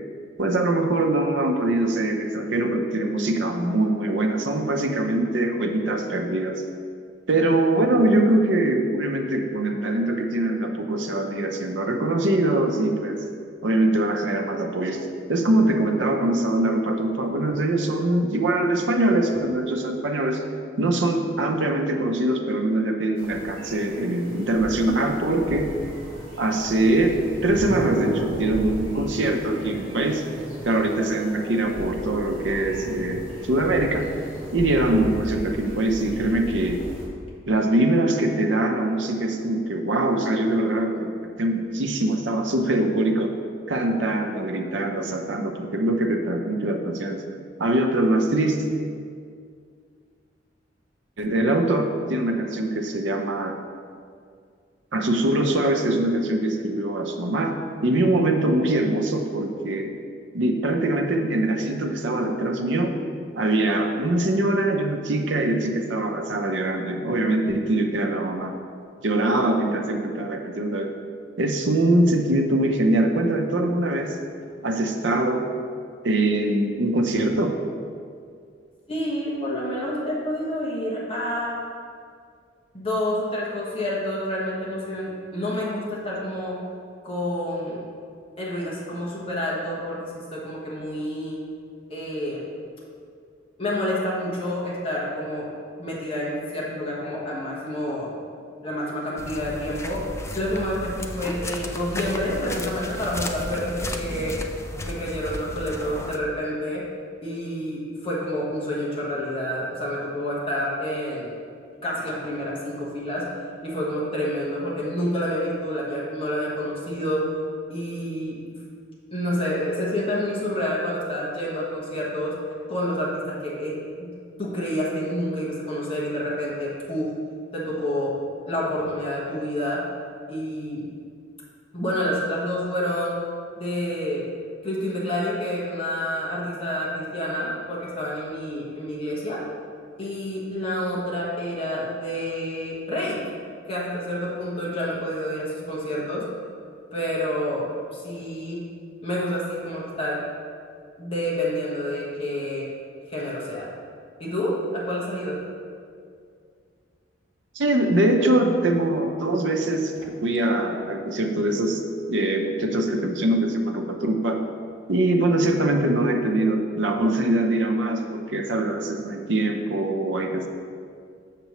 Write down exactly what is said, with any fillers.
Pues a lo mejor no han podido ser el extranjero, pero tiene música muy, muy buena. Son básicamente joyitas perdidas. Pero bueno, yo creo que obviamente con el talento que tienen tampoco se van a ir haciendo reconocidos y pues obviamente van a generar más apoyos. Es como te comentaba con esta banda Rupa Trupa, bueno, ellos son igual españoles, bueno, ellos son españoles, no son ampliamente conocidos, pero al menos ya tienen un alcance eh, internacional porque hace tres semanas de hecho tienen un concierto aquí en el país. Claro, ahorita se dan una gira por todo lo que es eh, Sudamérica y dieron un concierto aquí en el país y créeme que las vibras que te da la música es como que wow, o sea, yo de verdad me muchísimo, estaba súper eufórico cantando, gritando, saltando, porque es lo que te transmite las canciones. Había otras más tristes. El autor tiene una canción que se llama A Susurros Suaves, que es una canción que escribió a su mamá, y vi un momento muy hermoso porque prácticamente en el asiento que estaba detrás mío había una señora y una chica, y la chica estaba abrazada llorando. Obviamente intuyo que era la mamá. Lloraba mientras se cantaba la canción. Es un sentimiento muy genial. Cuéntame, ¿tú alguna vez has estado en un concierto? Sí, por lo menos he podido ir a dos o tres conciertos. Realmente no, sé, no me gusta estar como con el ruido así como súper alto, porque si estoy como que muy... Eh, me molesta mucho estar como metida en cierto lugar como al máximo, la máxima cantidad de tiempo. Yo lo última vez que fue en noviembre, precisamente para montar personas que me cayeron los teléfonos de repente, y fue como un sueño hecho realidad. O sea, me tocó estar en casi las primeras cinco filas y fue como tremendo porque nunca la había visto, la había, no la había conocido y no sé, se siente muy surreal cuando estás yendo a conciertos con los artistas que eh, tú creías que nunca ibas a conocer y de repente uf, te tocó la oportunidad de tu vida. Y bueno, las otras dos fueron de Christine DeClary, que es una artista cristiana porque estaban en mi, en mi iglesia, y la otra era de Rey, que hasta cierto punto ya no he podido ir a sus conciertos, pero sí me gusta así como estar dependiendo de qué género sea. ¿Y tú? ¿A cuál has salido? Sí, de hecho tengo dos veces que fui al concierto de esos eh, muchachos que te menciono que se llaman Rupa Trupa, y bueno, ciertamente no he tenido la oportunidad de ir a más porque sabes, a veces no hay tiempo o hay que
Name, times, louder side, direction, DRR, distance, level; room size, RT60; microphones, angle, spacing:
voice 1, 0.4-6.5 7.3-13.2 13.6-15.0 15.3-20.4 20.8-25.7 26.4-27.2 27.4-30.2 30.6-34.1 34.5-36.8 37.5-41.1 41.4-43.3 43.7-47.2 47.6-48.6 51.2-53.6 54.9-57.5 57.8-59.9 60.3-62.9 63.4-68.5 69.0-70.9 71.4-74.1 74.6-75.4 76.0-77.5 157.5-159.9 160.2-161.8 162.1-164.4 164.9-170.5, right 1 dB, 70° right, 4 dB, 0.7 m, -23 dB
sound 1, 23.2-37.0, equal, 30° right, 1.7 m, -35 dB
voice 2, 78.9-81.6 82.7-86.6 87.0-87.8 88.4-90.1 90.3-91.4 91.9-92.4 93.6-95.5 95.8-98.1 98.6-100.1 100.3-104.3 104.8-106.8 107.2-111.4 111.8-113.3 113.6-117.2 117.7-118.4 119.1-122.3 122.7-124.1 124.4-127.1 127.5-128.2 128.5-129.8 130.3-130.9 131.7-133.1 133.6-134.2 134.6-139.4 140.0-143.2 143.7-146.2 146.9-148.6 149.0-150.2 151.0-152.7 153.1-153.7 154.2-155.4, equal, 30° left, -5 dB, 1.3 m, -28 dB
sound 2, 99.2-106.2, left 1 dB, 15° left, 0.3 m, -34 dB
6.9 x 6.7 x 3.0 m, 2.2 s
head